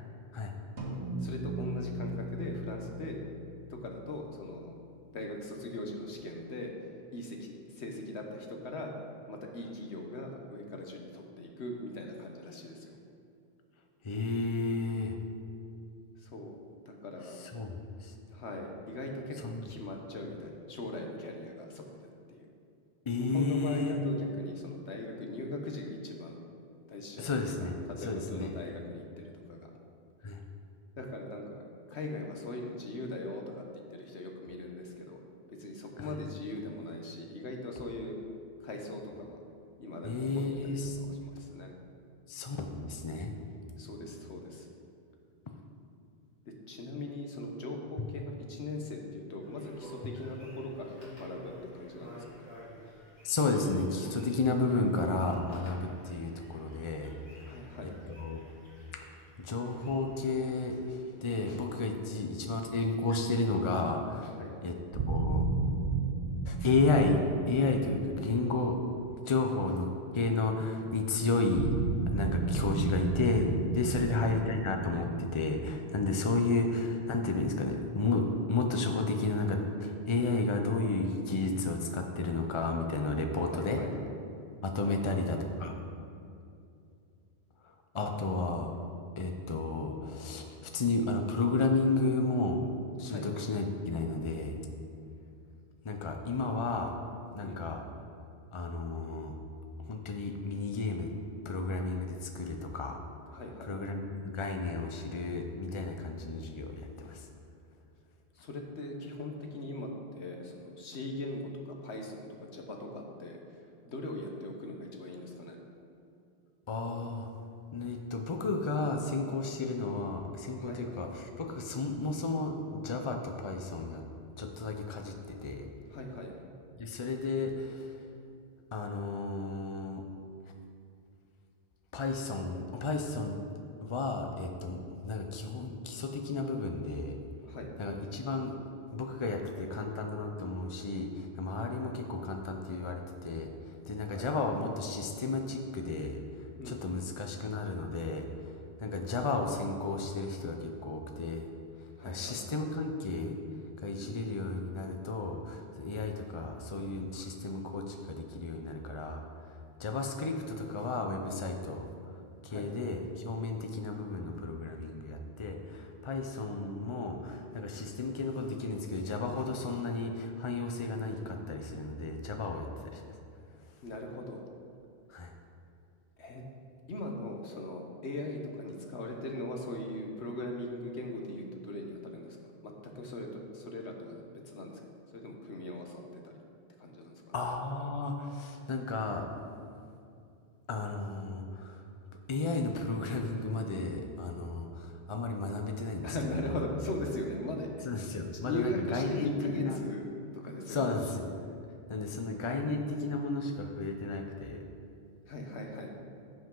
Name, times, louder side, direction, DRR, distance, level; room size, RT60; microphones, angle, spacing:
sound 1, 0.8-5.4, right 1 dB, 80° right, 1.5 m, -39 dB
voice 1, 1.2-3.2 3.7-4.7 5.1-8.9 9.3-13.0 16.2-16.5 16.9-17.4 18.3-22.5 23.2-26.4 26.9-29.7 31.0-31.6 31.9-35.2 35.6-38.2 38.6-39.4 39.8-40.3 41.0-41.7 43.8-44.7 46.7-52.5 57.4-57.9 64.4-64.7 73.9-74.1 83.4-83.9 84.8-85.3 93.0-93.2 97.4-97.6 103.3-103.7 108.3-113.6 113.8-115.6 120.6-121.0 125.9-126.3 137.4-137.7 144.1-144.3 146.6-147.1 152.0-152.4 154.0-154.1 162.5-162.7 173.8-174.4 176.2-176.4 176.9-182.4 182.6-184.8 185.1-186.3 186.8-187.4 196.0-197.9 198.3-200.0 200.3-201.0 205.3-205.9, left 2 dB, 85° left, 2 dB, 1.4 m, -40 dB
voice 2, 14.0-15.2 17.3-18.1 19.4-19.7 23.0-24.0 27.2-28.5 30.2-30.4 36.0-36.1 40.0-41.0 42.3-43.3 53.2-57.1 57.5-57.6 58.2-58.4 59.4-64.3 64.6-64.8 65.1-65.4 66.5-68.8 69.2-71.8 72.1-83.8 84.6-85.7 87.6-88.7 89.2-92.6 93.0-94.6 95.8-96.9 97.3-97.8 98.5-99.3 99.9-101.1 101.4-103.0 103.6-107.3 116.7-117.3 117.7-124.0 124.4-125.7 126.8-128.0 128.7-130.0 131.9-133.4 133.8-137.2 137.8-138.5 138.9-151.5 151.8-153.4 153.8-161.9 162.4-173.0 175.1-175.3 187.3-189.3 190.7-191.8 192.3-196.5 197.9-199.8 200.7-201.3 201.9-204.6, left 3 dB, 30° left, 4 dB, 0.7 m, -33 dB
sound 2, 49.4-60.8, equal, 65° left, 2.9 m, -52 dB
sound 3, 64.9-69.9 71.5-77.2, right 3 dB, 45° right, 0.8 m, -33 dB
15.5 x 5.3 x 3.9 m, 2.5 s
omnidirectional pair, 1.1 m